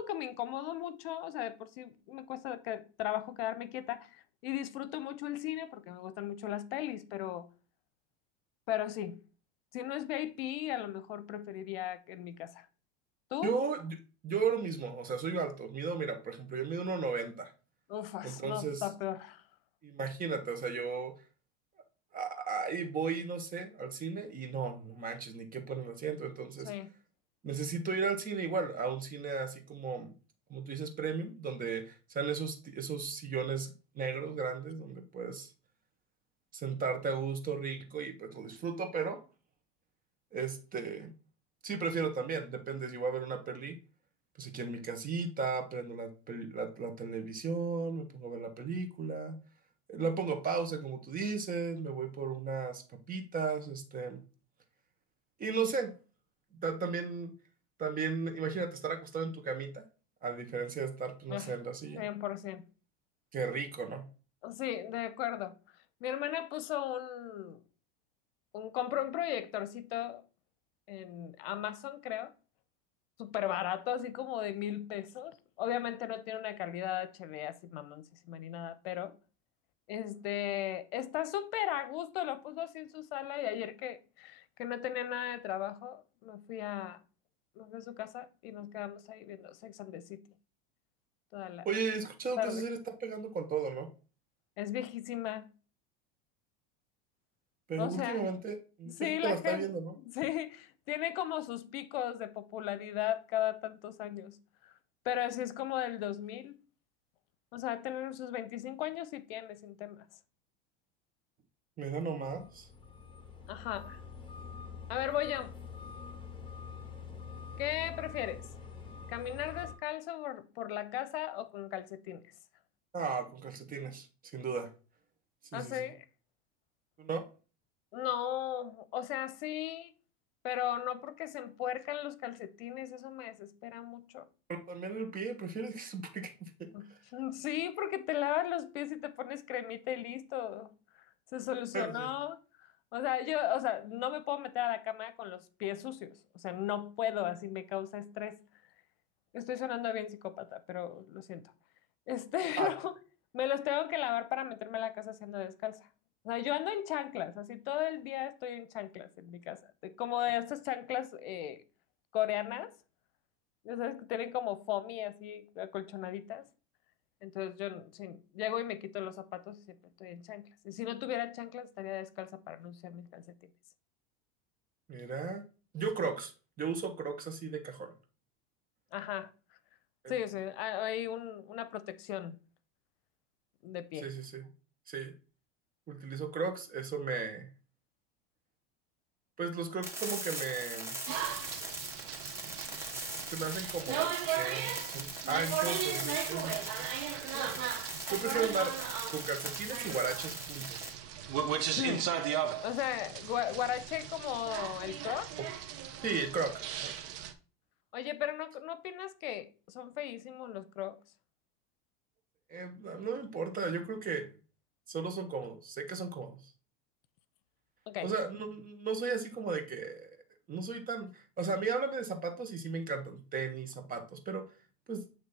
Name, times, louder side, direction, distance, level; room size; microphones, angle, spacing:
voice 1, 0.0-7.5 8.7-9.2 9.7-12.7 13.3-13.6 17.9-19.4 26.6-26.9 61.3-61.5 61.9-62.6 64.4-65.5 66.0-67.6 68.5-70.2 70.9-72.3 73.2-79.2 79.9-87.0 87.6-90.2 91.3-91.7 92.4-92.7 94.6-95.5 97.8-98.3 98.9-99.7 100.1-104.4 104.6-104.7 105.0-106.6 107.5-110.0 113.5-114.0 114.9-115.5 117.6-118.4 119.1-122.2 125.5-126.0 127.9-129.9 130.4-134.3 136.7-140.7 141.3-148.4 149.3-151.5 152.1-153.0 153.3-155.9 156.2-161.6 162.1-162.7 163.6-166.4 167.2-173.5 178.9-179.3 180.1-182.4 183.6-184.1 201.8-202.2 202.6-205.3 207.9-211.0 217.9-218.1, left 13 dB, 75° left, 0.7 m, -36 dB
voice 2, 13.4-13.9 14.2-17.5 18.2-18.8 19.8-21.1 22.1-26.7 27.4-30.1 30.5-35.5 36.5-39.2 40.3-41.1 41.6-43.8 44.4-49.4 49.9-54.2 55.4-55.9 56.5-57.3 57.8-59.8 60.2-62.0 63.3-64.0 91.6-93.9 97.7-98.9 99.2-99.9 111.8-112.7 122.9-124.1 124.3-124.7 125.5-125.9 127.0-127.2 134.5-136.7 141.7-142.1 152.6-152.7 174.9-175.4 175.7-176.3 176.6-177.9 184.0-184.5 184.9-185.1 185.9-187.5 189.4-191.0 193.3-196.9 197.3-197.6 198.1-198.8 199.1-200.8 206.0-206.5 206.8-206.9 212.5-214.3 214.9-216.3 218.0-220.1 220.5-224.4 224.9-225.0, right 5 dB, 30° right, 1.4 m, -35 dB
sound 1, 112.2-119.8, left 5 dB, 15° left, 1.5 m, -46 dB
Sizzle on Stove, 189.8-200.9, right 1 dB, 10° right, 1.8 m, -41 dB
sound 2, 191.1-207.3, right 10 dB, 50° right, 1.0 m, -37 dB
8.5 x 3.2 x 4.1 m
supercardioid pair, 110°, 30 cm